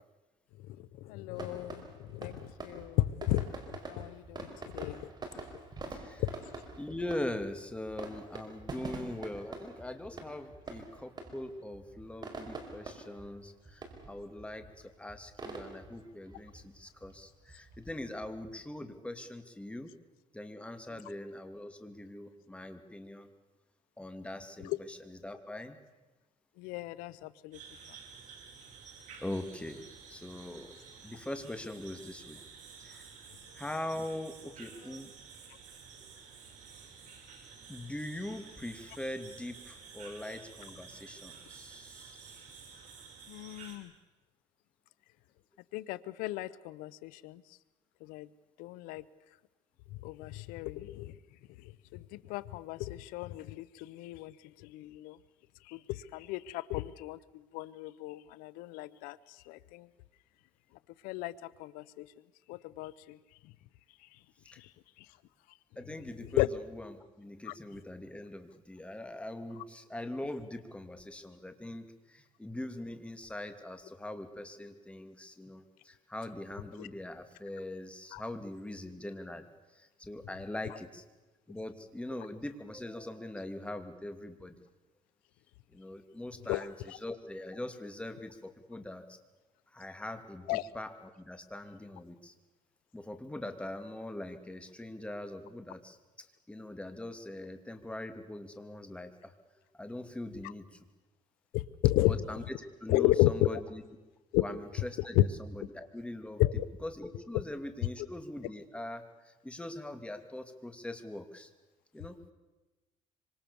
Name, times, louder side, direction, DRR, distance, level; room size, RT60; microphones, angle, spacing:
voice 1, 1.0-1.8 2.1-3.5 3.9-5.1 24.7-24.8 26.6-27.6 43.3-43.9 45.7-47.4 48.1-48.3 48.6-49.0 50.0-51.1 52.1-54.3 54.6-55.2 55.7-57.2 57.5-59.2 59.5-59.9 61.0-61.3 61.6-62.0 62.5-63.2 66.4-66.5 78.1-78.2 86.5-86.6 90.5-90.6 101.8-102.1 102.9-103.6 104.3-104.4 105.1-105.2 106.4-106.7, left 17 dB, 85° left, 18 dB, 0.9 m, -32 dB
sound 1, 1.4-19.0, right 3 dB, 30° right, 5.0 m, -47 dB
voice 2, 5.9-6.2 6.8-19.9 20.3-23.3 24.0-25.8 29.2-30.7 31.0-32.4 32.8-33.1 33.5-35.1 36.0-36.1 37.7-42.8 64.5-64.6 65.8-81.0 81.5-84.6 85.7-89.2 89.7-92.3 92.9-99.3 99.7-100.8 102.0-103.8 104.4-111.5 111.9-112.3, left 1 dB, 10° left, 8 dB, 2.7 m, -42 dB
sound 2, 27.5-43.8, right 6 dB, 60° right, 7.0 m, -52 dB
26.0 x 25.5 x 7.1 m, 1.1 s
cardioid pair, 110°, 14 cm